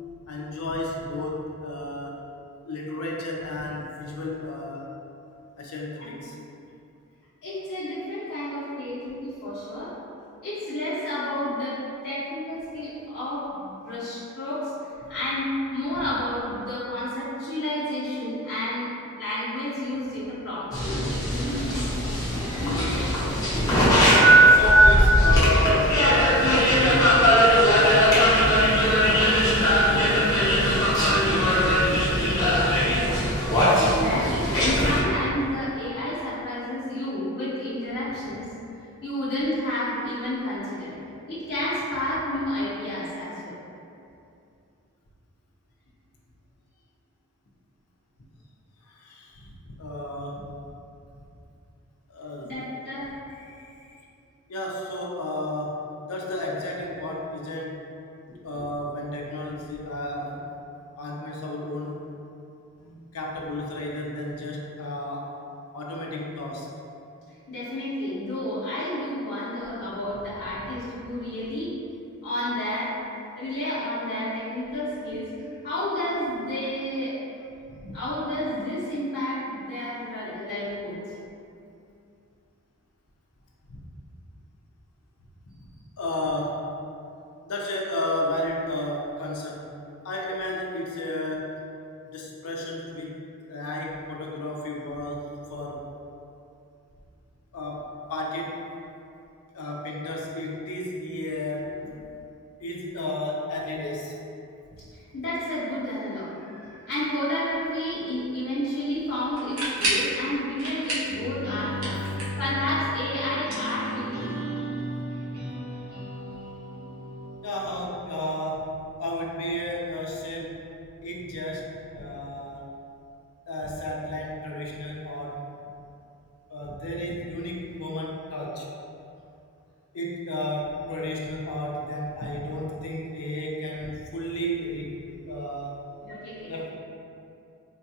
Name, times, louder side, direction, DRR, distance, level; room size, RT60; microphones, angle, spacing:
voice 1, 0.3-2.2 2.6-5.0 5.6-6.4 22.7-23.2 24.3-30.3 30.8-32.9 48.9-50.5 52.1-52.5 53.0-53.1 53.4-54.0 54.5-57.8 58.4-60.5 61.0-62.0 62.8-65.3 65.7-66.7 77.6-78.0 83.7-83.8 85.6-85.7 86.0-86.7 87.4-89.7 90.0-91.5 92.1-93.2 93.5-95.9 97.5-98.6 99.5-102.0 102.6-104.2 117.4-120.7 121.0-122.7 123.5-125.5 126.5-128.7 129.9-134.9 135.3-135.8 136.5-136.7, left 1 dB, 90° left, -1 dB, 0.5 m, -33 dB
voice 2, 7.4-9.9 10.4-11.8 12.0-14.7 15.1-18.9 19.1-20.7 33.5-38.5 39.0-40.9 41.3-43.6 52.4-53.1 67.5-71.7 72.2-72.9 73.3-77.2 77.9-81.0 104.9-112.0 112.4-114.3 136.1-136.5, left 1 dB, 50° left, -12 dB, 0.8 m, -30 dB
sound 1, 20.7-35.0, equal, 15° left, 0.6 m, -19 dB
sound 2, 109.3-110.1 110.6-111.2 111.5-112.5 113.4-114.3, right 1 dB, 80° right, 0.9 m, -29 dB
sound 3, 111.1-117.8, equal, 45° right, 0.8 m, -35 dB
3.8 x 2.3 x 2.7 m, 2.6 s
head